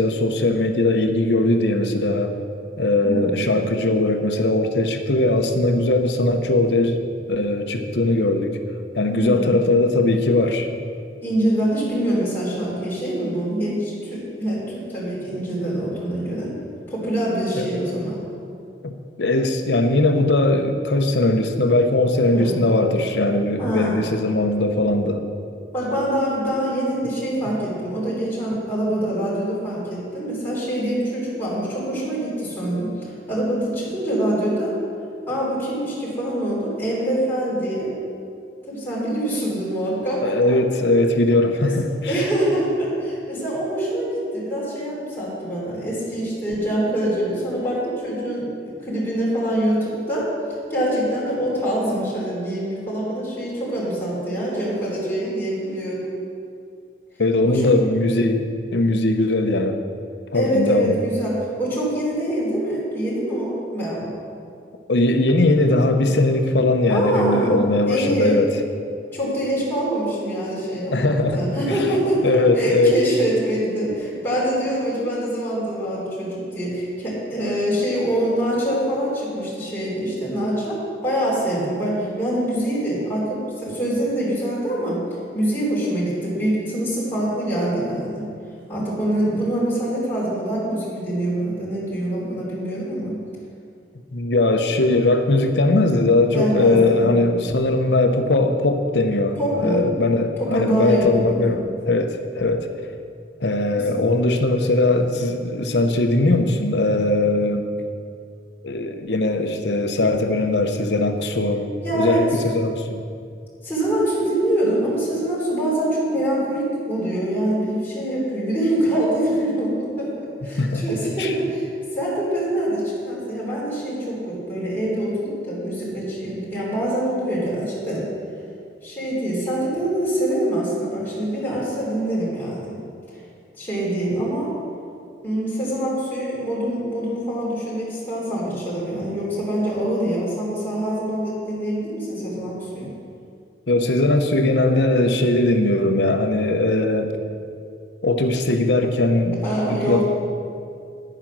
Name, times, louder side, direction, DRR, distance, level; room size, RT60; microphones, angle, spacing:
voice 1, 0.0-2.3 2.8-7.0 7.3-8.6 8.9-10.7 17.5-17.7 18.8-18.9 19.2-25.2 40.2-42.2 57.2-58.4 58.7-59.8 60.3-61.0 64.9-68.5 70.9-71.4 71.7-71.8 72.2-73.0 73.6-73.9 94.1-102.7 103.4-107.7 108.6-111.7 111.9-113.0 120.6-120.8 121.2-121.3 143.7-147.1 148.0-149.4 149.7-150.0, left 2 dB, 75° left, 7 dB, 0.9 m, -20 dB
voice 2, 3.0-3.4 9.1-9.6 11.2-16.5 16.9-18.2 22.3-22.6 23.6-24.0 25.7-34.7 35.3-37.9 38.7-40.2 40.5-40.6 42.0-48.5 48.8-50.3 50.7-56.1 57.5-57.7 60.3-64.1 66.9-67.6 67.9-68.4 69.1-72.2 72.5-85.0 85.3-88.3 88.7-93.2 96.3-97.1 99.4-99.9 100.4-101.5 111.8-112.3 113.6-120.1 120.4-121.7 121.9-128.1 128.8-132.7 133.6-134.5 135.2-142.9 149.4-150.0, right 1 dB, 15° left, -8 dB, 3.5 m, -24 dB
10.0 x 8.9 x 6.1 m, 2.4 s
head